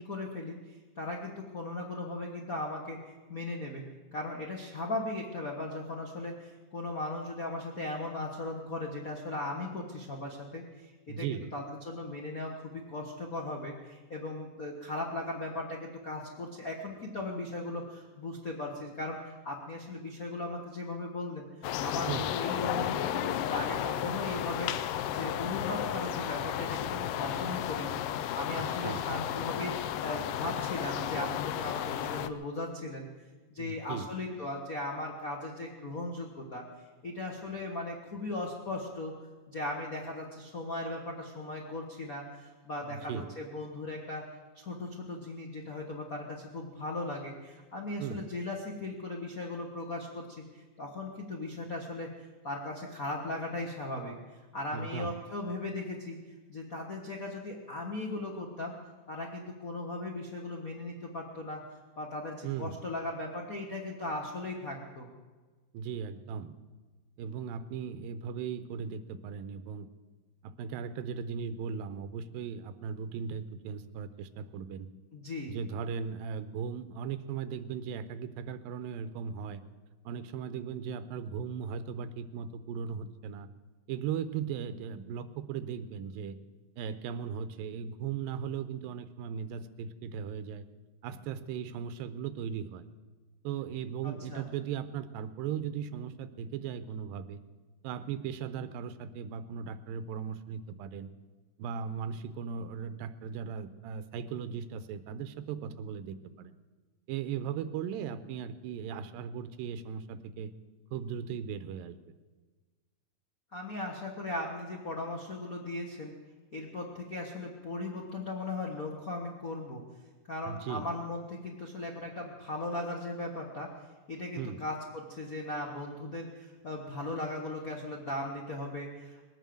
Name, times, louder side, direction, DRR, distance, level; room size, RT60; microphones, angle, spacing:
voice 1, 0.0-3.0 3.3-3.8 4.1-21.5 21.8-33.0 33.5-36.7 37.0-39.1 39.5-44.2 44.5-56.2 56.5-58.7 59.1-61.6 62.0-65.1 75.1-75.6 94.0-94.5 113.5-116.1 116.5-119.8 120.3-123.7 124.1-129.3, left 2 dB, 60° left, -1 dB, 0.8 m, -38 dB
voice 2, 11.1-11.5 22.1-22.3 28.8-29.1 33.6-34.1 42.8-43.3 48.0-48.3 54.7-55.2 62.4-62.8 65.7-66.6 67.2-69.9 70.4-74.9 75.5-79.6 80.1-83.5 83.9-86.4 86.8-90.6 91.0-92.9 93.4-97.4 97.8-101.1 101.6-106.6 107.1-110.5 110.9-112.0 120.4-120.9 124.3-124.6, right 7 dB, 90° right, 12 dB, 2.5 m, -37 dB
sound 1, 21.6-32.3, left 11 dB, 80° left, 2.2 m, -33 dB
20.5 x 9.1 x 7.7 m, 1.4 s
omnidirectional pair, 4.0 m